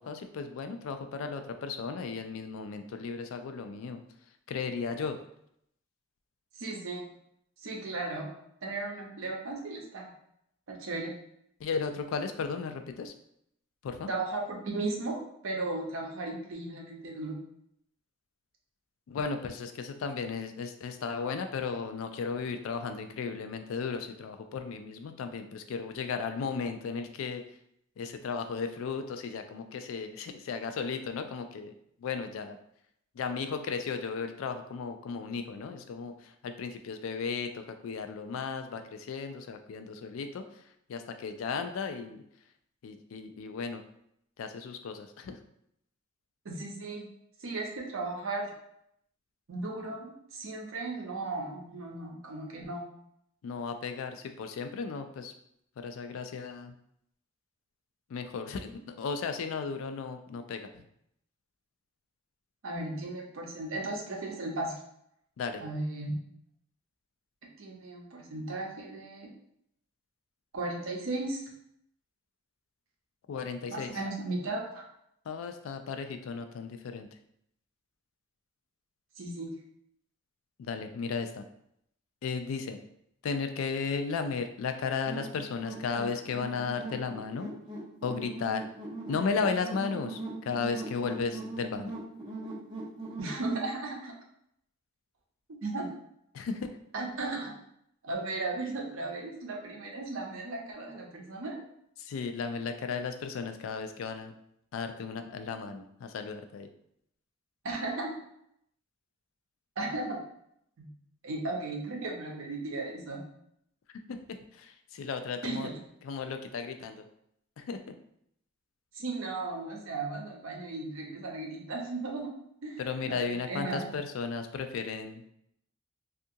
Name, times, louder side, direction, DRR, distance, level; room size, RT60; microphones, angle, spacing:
voice 1, 0.0-4.0 4.5-5.2 11.6-13.1 13.8-14.1 19.1-27.4 28.0-31.7 32.0-32.6 33.2-40.5 40.9-42.2 42.8-43.8 44.4-45.4 53.4-55.3 55.8-56.7 58.1-60.8 65.4-65.6 73.3-73.9 75.3-77.1 80.6-81.4 82.2-82.8 83.2-87.5 88.0-88.6 89.1-91.9 96.3-96.7 102.0-104.3 104.7-106.7 114.1-115.7 116.0-117.1 117.6-117.8 122.8-125.3, left 5 dB, 75° left, 7 dB, 0.3 m, -35 dB
voice 2, 6.6-7.0 7.6-8.3 8.6-10.1 10.7-11.1 14.1-17.4 46.4-47.1 47.4-48.5 49.5-52.9 62.6-64.8 65.6-66.1 67.6-69.3 70.5-71.5 73.7-74.8 79.2-79.5 93.2-94.1 95.5-95.9 96.9-97.6 98.0-101.6 107.6-108.1 109.8-110.2 110.8-110.9 111.2-113.2 115.4-115.8 118.9-122.3 122.6-122.8 123.1-123.9, right 2 dB, 75° right, 0 dB, 0.6 m, -36 dB
sound 1, 85.1-93.7, right 2 dB, 25° right, 1.0 m, -40 dB
2.7 x 2.4 x 2.6 m, 0.74 s
head